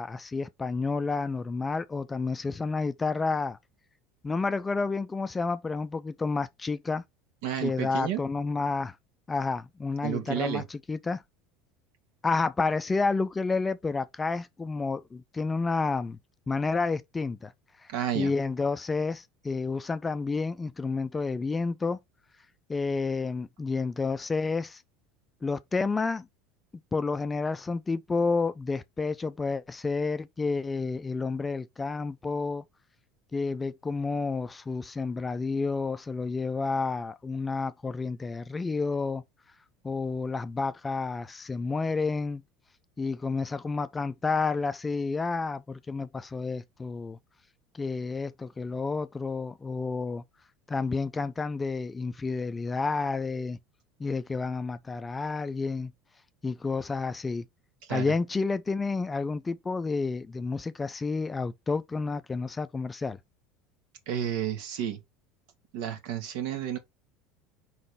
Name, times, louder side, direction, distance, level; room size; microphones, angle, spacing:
voice 1, 0.0-3.6 4.2-7.0 7.6-9.0 9.3-10.6 10.9-11.2 12.2-16.2 16.5-17.5 17.8-22.0 22.7-24.8 25.4-26.3 26.9-32.6 33.3-39.2 39.8-42.4 43.0-47.2 47.7-50.2 50.7-53.6 54.0-55.9 56.4-57.5 57.9-63.2, left 4 dB, 20° left, 0.6 m, -30 dB
voice 2, 7.4-8.2 10.0-10.7 17.9-18.3 57.8-58.1 64.1-65.0 65.7-66.8, right 10 dB, 60° right, 1.8 m, -31 dB
5.0 x 3.8 x 5.2 m
figure-of-eight pair, 70°, 0 cm